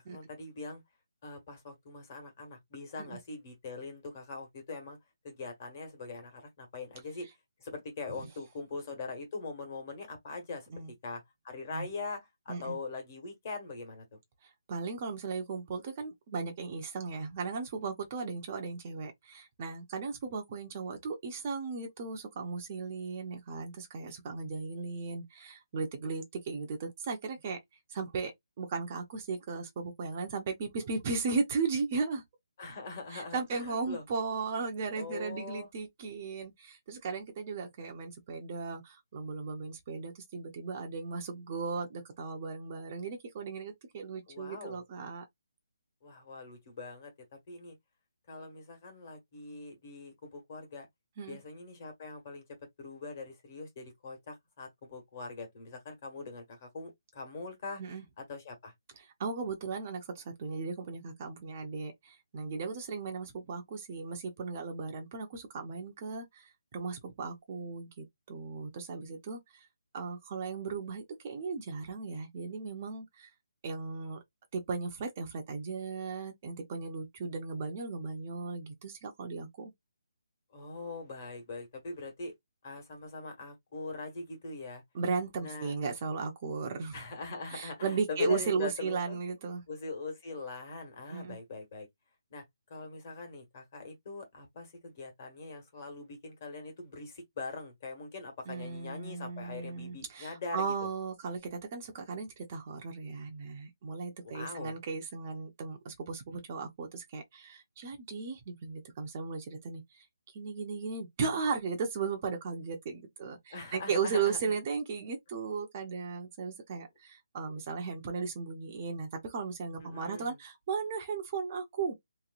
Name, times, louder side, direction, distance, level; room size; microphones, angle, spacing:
voice 1, 0.1-0.8 1.2-5.0 5.2-7.3 7.6-10.7 11.0-14.2 32.6-34.0 34.9-35.7 44.3-44.8 46.0-47.1 47.5-47.8 48.3-50.9 51.3-52.4 52.8-57.8 58.2-58.7 80.5-82.3 82.6-84.8 85.4-85.8 86.9-89.2 89.7-91.9 92.3-92.4 92.7-100.9 104.2-104.8 113.5-114.5 119.8-120.4, left 3 dB, 35° left, 1.4 m, -42 dB
voice 2, 14.4-27.6 27.9-28.3 28.6-32.2 33.1-45.2 51.2-51.4 57.8-58.0 59.2-69.7 69.9-73.3 73.6-74.2 74.5-79.7 84.9-87.0 87.5-89.6 91.1-91.4 98.5-110.0 110.3-121.9, right 4 dB, 25° right, 0.7 m, -36 dB
3.3 x 3.0 x 2.4 m
hypercardioid pair, 170°, 2 cm